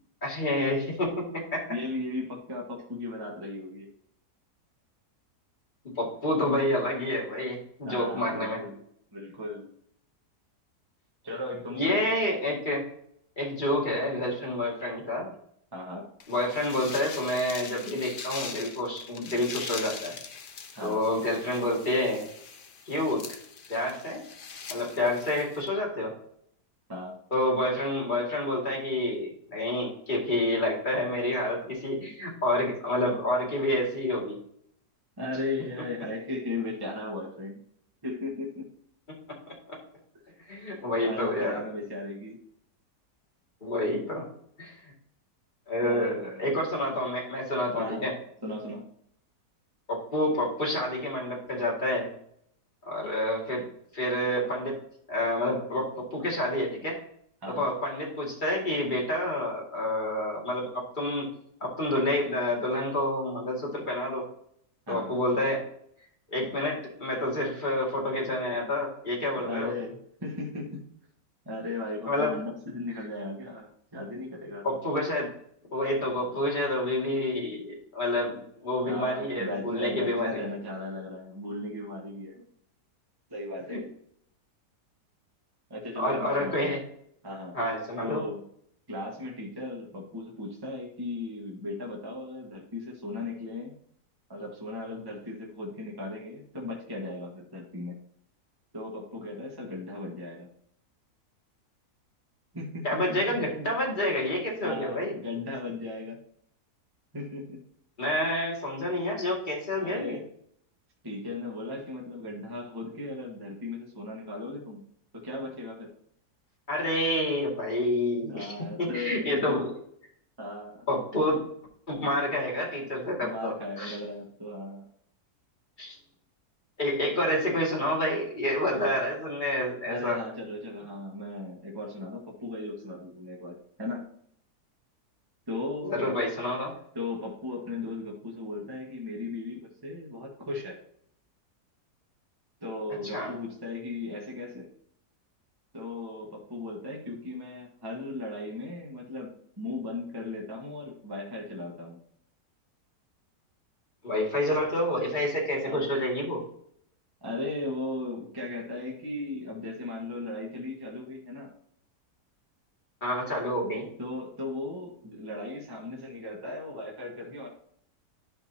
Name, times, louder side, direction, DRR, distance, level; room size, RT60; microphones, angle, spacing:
voice 1, 0.2-1.6 5.9-8.6 11.7-12.8 13.4-15.3 16.3-20.2 20.8-22.3 22.9-23.4 23.7-24.2 24.7-26.1 27.3-34.4 39.5-39.8 40.5-41.6 43.6-44.3 44.6-44.9 45.7-48.1 49.9-52.1 52.8-53.6 53.9-54.8 55.1-57.0 57.5-61.3 61.6-64.2 64.9-65.6 66.3-69.7 72.0-72.3 74.6-75.3 75.7-80.4 83.7-83.8 86.0-86.8 87.5-88.2 102.8-105.2 108.0-110.2 116.7-119.7 120.9-121.4 121.9-124.0 125.8-125.9 126.8-130.2 135.8-136.7 142.9-143.3 154.0-156.4 163.0-163.9, left 1 dB, 30° left, -3 dB, 2.4 m, -28 dB
voice 2, 1.7-3.9 7.8-8.8 9.1-9.7 11.2-12.0 15.7-16.1 20.7-21.0 26.9-27.1 35.2-37.6 38.0-38.7 41.0-42.4 45.8-46.6 47.8-48.1 48.4-48.8 57.4-57.7 64.9-65.2 69.4-70.8 71.4-74.7 78.8-82.4 83.3-83.9 85.7-86.8 87.2-87.6 88.0-88.4 88.9-93.7 94.3-98.0 98.7-100.5 102.5-103.4 104.6-106.2 107.1-107.6 109.8-110.2 111.0-114.8 115.1-115.9 118.2-119.7 120.4-120.9 123.2-124.9 129.9-134.0 135.5-136.1 136.9-140.8 142.6-144.7 145.7-152.0 155.6-156.0 157.2-161.5 164.0-167.5, left 2 dB, 15° right, -2 dB, 1.5 m, -37 dB
sound 1, 16.2-25.7, left 5 dB, 55° left, 0.5 m, -42 dB
12.0 x 5.3 x 2.9 m, 0.67 s
omnidirectional pair, 1.8 m